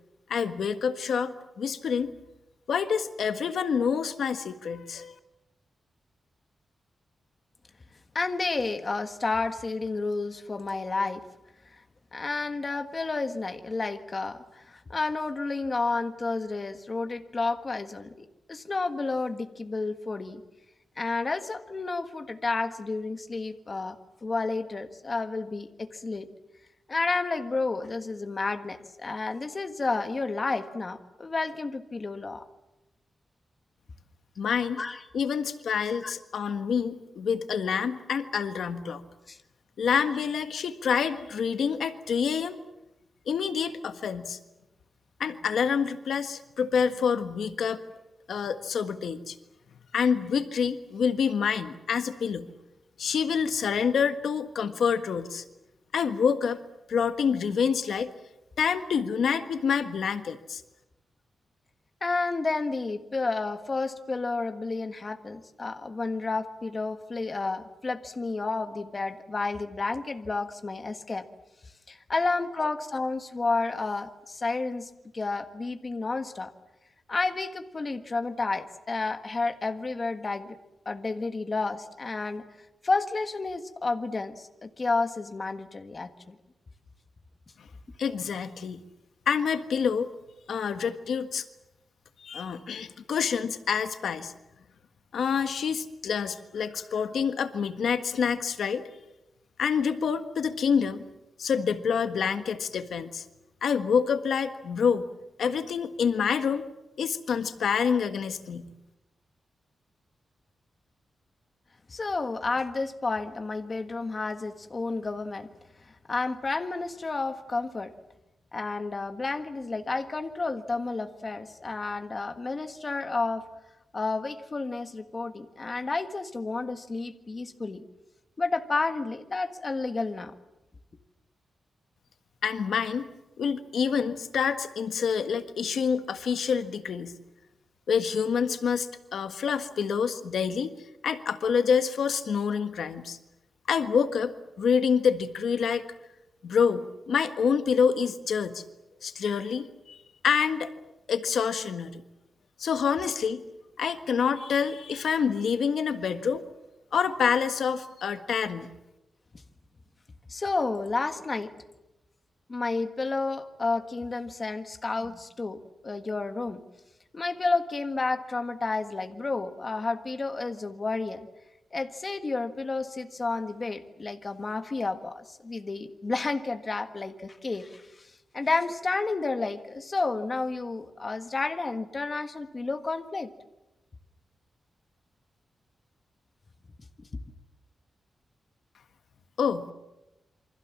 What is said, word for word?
I wake up shocked, whispering, "Why does everyone knows my secrets?" And they uh, start setting rules for my life. And uh, pillow is ni- like uh, uh, no drilling on Thursdays, rotate clockwise only. Snow below dickable forty. And also no foot attacks during sleep. Uh, violators uh, will be excellent. And I'm like, bro, this is madness. And this is uh, your life now. Welcome to Pillow Law. Mine even smiles on me with a lamp and alarm clock. Lamp be like she tried reading at three a m. Immediate offense. And alarm replies prepare for wake up uh, sabotage. And victory will be mine as a pillow. She will surrender to comfort rules. I woke up plotting revenge like time to unite with my blankets. And then the uh, first pillow rebellion happens. Uh, one rough pillow fli- uh, flips me off the bed while the blanket blocks my escape. Alarm clock sounds were uh, sirens uh, beeping non-stop. I wake up fully traumatized, uh, hair everywhere, dig- uh, dignity lost, and first lesson is obedience. Chaos is mandatory, actually. Exactly. And my pillow uh, recruits uh, cushions as spice. Uh, she's uh, like spotting up midnight snacks, right? And report to the kingdom. So deploy blankets defense. I woke up like, bro, everything in my room is conspiring against me. So, at this point, my bedroom has its own government. I'm Prime Minister of Comfort, and uh, blanket is like I control thermal affairs, and uh, Minister of uh, Wakefulness reporting, and I just want to sleep peacefully. But apparently, that's illegal now. And mine will even starts insert like issuing official decrees where humans must uh, fluff pillows daily and apologize for snoring crimes. I woke up reading the decree like, bro, my own pillow is judge slowly and extortionary. So honestly, I cannot tell if I am living in a bedroom or a palace of a tyranny. So, last night, my pillow uh, kingdom sent scouts to uh, your room. My pillow came back traumatized, like, bro, uh, her pillow is a warrior. It said your pillow sits on the bed like a mafia boss with a blanket wrapped like a cape. And I'm standing there like, so now you uh, started an international pillow conflict. Oh,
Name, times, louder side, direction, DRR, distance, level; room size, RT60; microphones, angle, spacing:
voice 1, 0.3-2.1 2.7-5.1 34.4-34.8 35.1-39.0 39.8-42.6 43.3-44.4 45.2-47.8 48.3-49.4 49.9-52.5 53.0-55.4 55.9-56.6 56.9-58.1 58.6-60.6 88.0-88.8 89.3-90.1 90.5-91.4 92.2-94.3 95.1-99.1 99.6-101.0 101.4-103.2 103.6-105.0 105.4-106.7 107.0-108.7 132.4-133.1 133.4-137.1 137.9-140.8 141.0-143.2 143.7-145.8 146.4-148.6 149.0-150.7 151.1-152.0 152.6-153.4 153.8-156.4 156.9-158.7 189.4-189.7, left 6 dB, 75° left, 9 dB, 1.5 m, -27 dB
voice 2, 8.1-11.2 11.7-11.8 12.1-20.4 21.0-26.3 26.9-32.4 34.8-35.0 36.0-36.1 39.3-39.4 62.0-71.2 71.9-76.5 77.1-80.6 80.8-82.4 82.8-86.4 111.9-115.5 115.8-117.9 118.5-123.4 123.9-127.8 128.4-130.3 160.3-161.5 162.5-166.6 167.1-171.2 171.7-178.1 178.3-183.3 187.0-187.1, left 3 dB, 30° left, 7 dB, 1.6 m, -31 dB
28.5 x 24.5 x 7.3 m, 0.95 s
wide cardioid pair, 170°, 0 cm